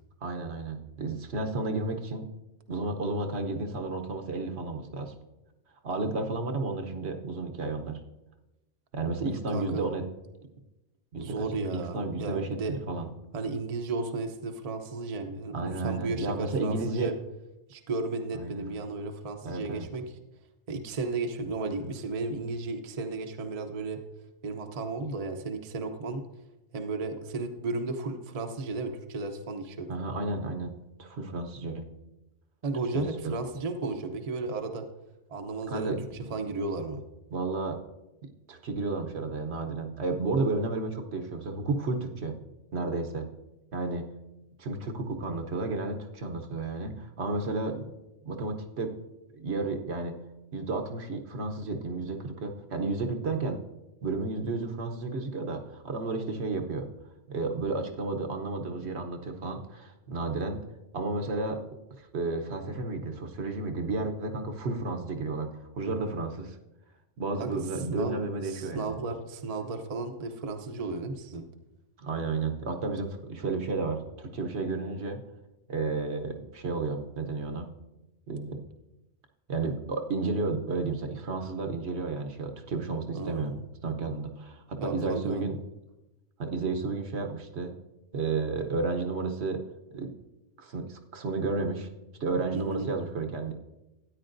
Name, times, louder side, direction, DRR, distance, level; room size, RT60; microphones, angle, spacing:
voice 1, 0.2-2.3 2.7-5.1 5.8-8.0 8.9-10.1 11.1-13.1 15.5-17.1 18.3-18.8 19.4-19.9 29.9-31.8 32.9-33.3 35.7-36.0 37.3-37.8 38.5-42.3 42.7-43.3 43.7-44.1 44.6-47.9 48.2-48.9 49.3-50.2 50.5-53.6 54.0-56.9 57.3-60.6 60.9-65.5 65.8-66.6 67.2-69.0 72.0-75.2 75.7-77.7 78.3-78.6 79.5-83.6 83.8-85.6 86.4-87.7 88.1-89.6 89.9-90.1 90.6-91.9 92.2-93.5, right 3 dB, 65° right, 5 dB, 1.1 m, -32 dB
voice 2, 9.3-9.9 11.2-12.7 13.3-17.2 17.7-20.1 20.7-24.0 24.4-26.2 26.7-29.9 32.6-34.9 35.3-35.9 36.3-37.0 67.4-67.6 67.9-68.2 68.4-71.5 83.1-83.5 84.8-85.4 92.5-92.9, right 3 dB, 35° right, 5 dB, 0.7 m, -34 dB
13.5 x 9.4 x 2.6 m, 0.98 s
omnidirectional pair, 1.2 m